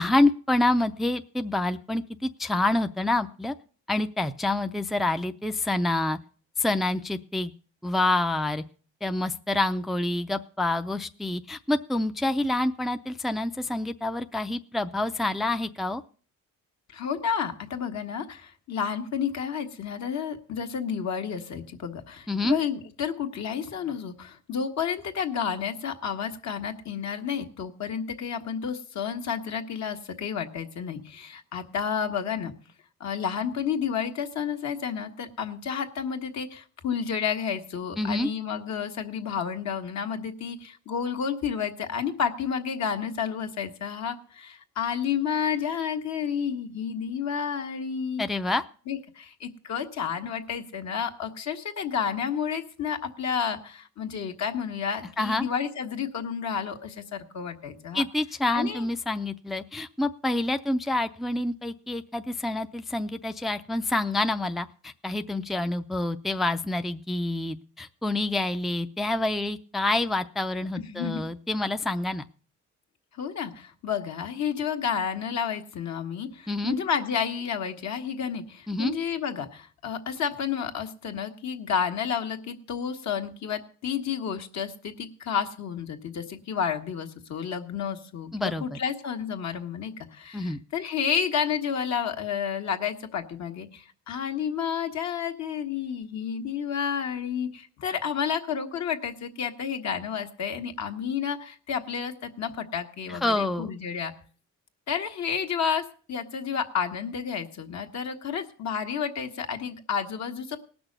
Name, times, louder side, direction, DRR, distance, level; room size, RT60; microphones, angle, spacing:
voice 1, 0.0-3.5 3.9-6.2 6.6-7.5 7.8-8.6 9.0-16.0 22.3-22.6 38.0-38.3 48.2-48.6 55.2-55.5 57.9-72.3 76.5-76.7 78.7-78.9 88.3-88.8 90.3-90.6 103.1-103.7, left 2 dB, ahead, 8 dB, 0.5 m, -27 dB
voice 2, 16.9-32.5 33.0-48.3 48.9-58.0 58.5-58.8 70.8-71.2 73.2-104.1 104.9-110.6, left 7 dB, 65° left, 4 dB, 1.6 m, -31 dB
18.5 x 6.1 x 6.6 m, 0.42 s
cardioid pair, 90°, 30 cm